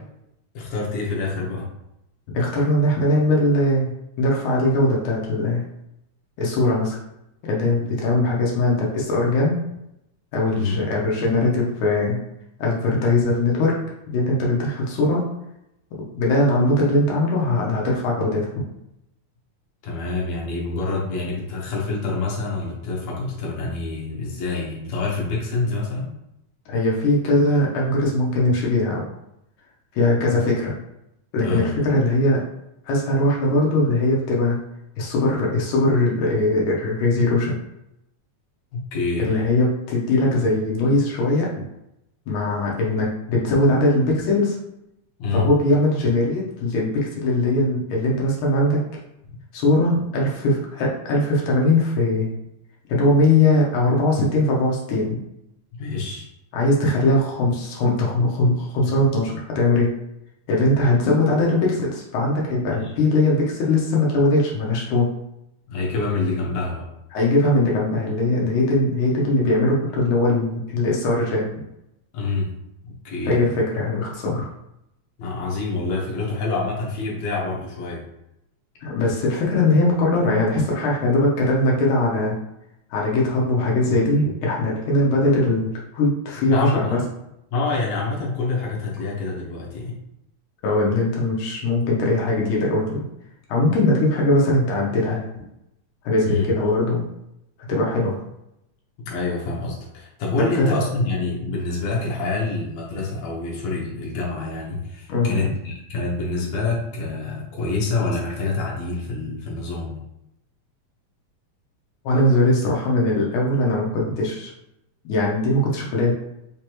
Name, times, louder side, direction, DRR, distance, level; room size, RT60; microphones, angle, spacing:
voice 1, 0.5-1.7 10.5-10.8 19.8-26.1 31.4-31.7 38.7-39.3 45.2-45.5 49.2-49.4 55.8-56.3 62.7-62.9 65.7-66.9 72.1-72.5 72.8-73.4 75.2-78.0 86.5-87.0 87.5-90.0 96.2-96.5 99.0-110.0, left 3 dB, 65° left, -4 dB, 2.2 m, -26 dB
voice 2, 2.3-5.6 6.4-7.0 7.5-9.6 10.3-12.2 12.6-13.8 14.1-15.2 16.1-18.5 26.7-29.1 29.9-30.7 31.3-32.4 32.9-34.6 35.0-37.6 39.2-41.7 42.3-44.6 45.3-48.8 49.5-52.3 52.9-55.2 56.5-59.9 60.5-65.1 67.1-71.5 73.3-74.5 78.8-82.4 82.9-87.0 90.6-93.0 93.5-95.2 96.0-97.0 97.7-98.1 100.4-100.8 105.1-105.3 112.1-114.5 115.1-116.1, left 2 dB, 85° left, -3 dB, 2.3 m, -20 dB
5.0 x 3.3 x 2.9 m, 0.83 s
omnidirectional pair, 3.5 m